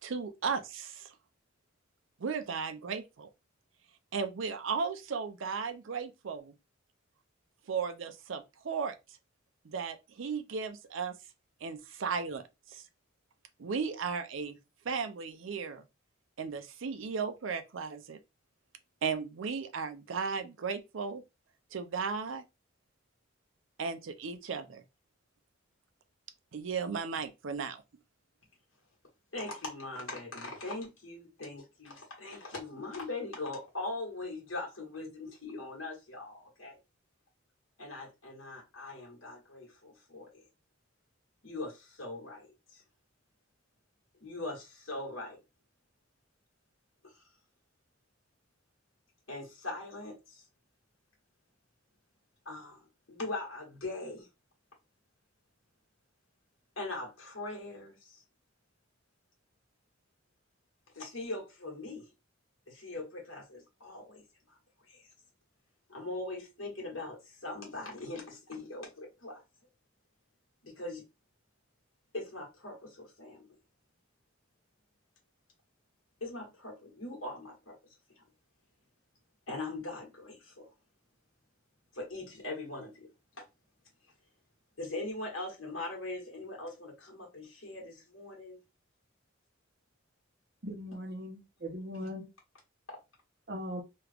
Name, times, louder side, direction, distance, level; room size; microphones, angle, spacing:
voice 1, 0.0-1.1 2.2-3.3 4.1-6.5 7.7-8.9 9.6-11.1 11.6-12.8 13.6-14.6 14.8-15.8 16.4-18.2 19.0-21.2 21.7-22.4 23.8-24.8 26.5-27.8, right 5 dB, 70° right, 0.5 m, -35 dB
voice 2, 29.3-36.8 37.8-40.4 41.4-42.8 44.2-45.4 47.0-47.2 49.3-50.4 52.4-54.3 56.8-58.2 60.9-62.1 62.7-64.6 64.9-65.0 65.9-69.4 70.6-71.0 72.1-73.5 76.2-77.8 78.1-78.2 79.5-80.7 81.9-83.1 83.4-83.5 84.8-88.6 91.9-92.1 92.9-93.0, left 2 dB, 85° left, 1.4 m, -41 dB
voice 3, 90.6-92.3 93.5-93.8, equal, 50° right, 0.9 m, -39 dB
3.0 x 2.4 x 3.4 m
head